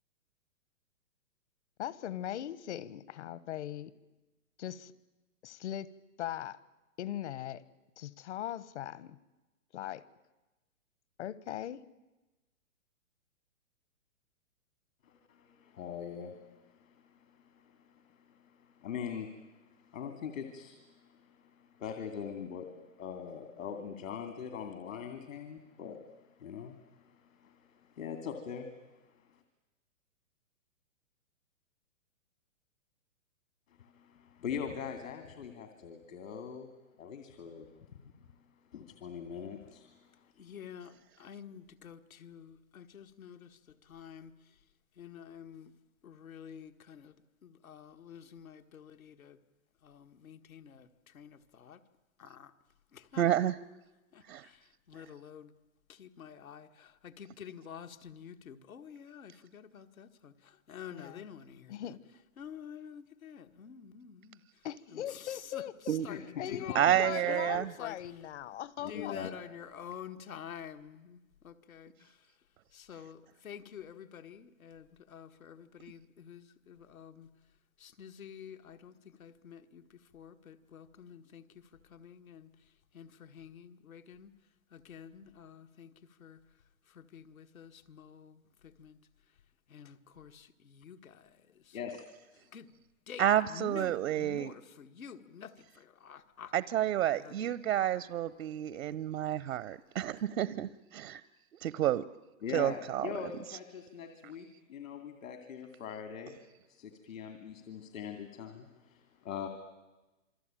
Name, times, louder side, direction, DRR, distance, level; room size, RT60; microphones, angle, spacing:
voice 1, 1.8-3.9 4.6-4.9 5.4-5.9 6.2-6.6 7.0-7.6 8.0-9.2 9.7-10.0 11.2-11.8 60.9-61.2 61.7-62.0 64.6-65.9 66.4-69.3, left 11 dB, 55° left, 18 dB, 1.2 m, -40 dB
voice 2, 15.0-16.8 17.2-26.0 26.4-28.7 33.8-36.7 37.0-37.7 38.7-40.1 66.1-66.4 66.9-67.0 67.3-67.4 68.8-69.3 91.7-92.0 92.3-92.4 102.4-106.4 106.7-109.5, left 7 dB, 70° left, 6 dB, 2.8 m, -42 dB
voice 3, 40.4-44.6 45.0-45.7 46.0-47.2 47.4-49.4 49.8-51.8 52.2-52.5 52.9-53.2 54.1-55.5 55.9-62.0 62.4-64.7 64.9-68.2 68.9-72.3 72.7-77.3 77.8-84.3 84.7-86.4 86.9-89.0 89.7-91.8 92.5-92.7 93.1-96.5 97.1-97.5, left 8 dB, 90° left, 7 dB, 1.9 m, -49 dB
voice 4, 53.2-53.5 54.2-54.5 65.9-66.1 66.7-67.7 93.2-94.5 96.5-101.2 101.6-102.0 102.5-103.1, right 11 dB, 75° right, 17 dB, 0.9 m, -30 dB
28.0 x 23.0 x 9.0 m, 1.1 s
hypercardioid pair, 150°, 40 cm